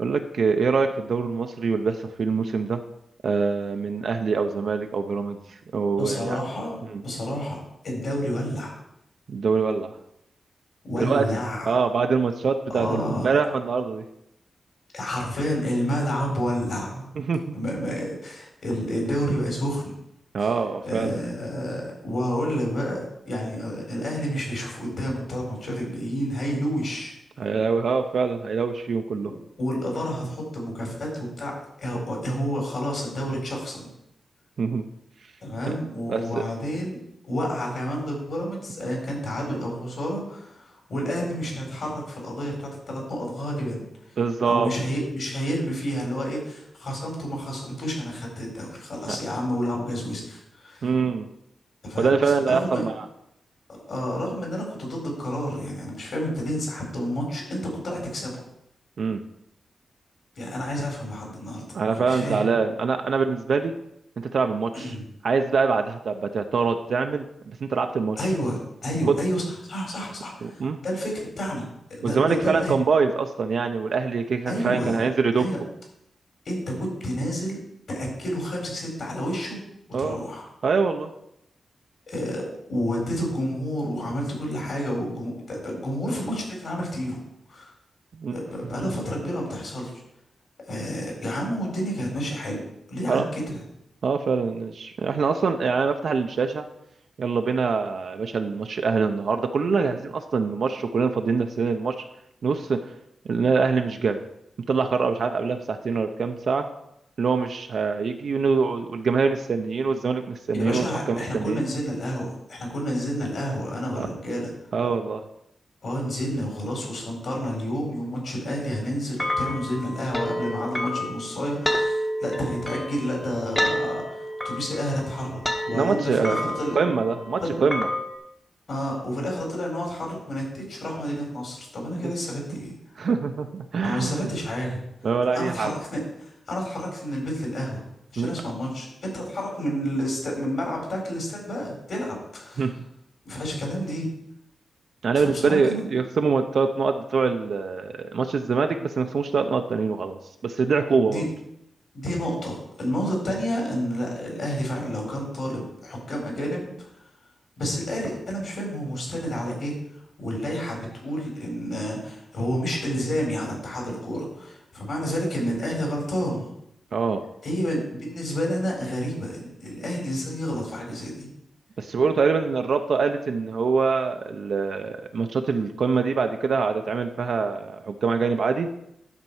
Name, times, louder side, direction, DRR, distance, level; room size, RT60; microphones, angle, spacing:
voice 1, 0.0-2.8 3.2-6.4 6.9-7.0 9.3-9.9 11.0-14.0 17.1-17.6 20.3-21.2 27.4-29.3 34.6-34.9 35.7-35.8 36.1-36.4 44.2-44.7 49.1-49.2 50.8-51.3 52.0-53.0 59.0-59.2 61.7-63.7 64.2-64.9 65.2-68.2 69.1-69.2 70.4-70.8 72.0-75.5 79.9-80.2 80.6-81.1 88.1-88.3 88.8-88.9 93.1-93.2 94.0-96.6 97.2-102.0 102.4-102.8 103.3-104.2 104.7-106.7 107.2-111.7 113.9-114.1 114.7-115.2 125.7-127.9 132.0-132.1 133.0-134.3 135.0-135.7 138.2-138.3 142.6-142.7 145.0-151.3 166.9-167.2 171.8-178.7, right 5 dB, 60° right, 5 dB, 0.6 m, -24 dB
voice 2, 5.9-8.8 10.8-11.7 12.7-13.2 14.9-17.1 17.5-20.0 20.4-20.5 20.8-27.2 29.2-33.9 35.4-37.0 37.2-43.8 44.5-50.9 51.8-52.1 52.5-52.8 53.7-58.4 60.4-61.6 61.9-62.5 64.7-65.0 68.2-71.6 71.9-72.7 74.5-75.0 75.4-75.6 76.4-77.6 77.9-79.6 80.0-80.5 82.1-82.4 82.7-87.2 87.5-87.7 88.3-90.0 90.7-92.6 92.9-93.6 110.6-114.5 115.8-125.4 125.7-126.8 127.4-127.5 128.7-132.8 133.8-134.8 135.3-137.8 138.1-142.7 143.2-144.1 145.1-145.8 151.1-151.3 151.9-156.9 157.6-159.7 160.2-166.5 167.4-171.3, equal, 55° left, -1 dB, 4.4 m, -30 dB
sound 1, 119.2-128.2, left 1 dB, 10° left, 1.0 m, -30 dB
11.0 x 4.5 x 7.1 m, 0.79 s
wide cardioid pair, 135°, 0 cm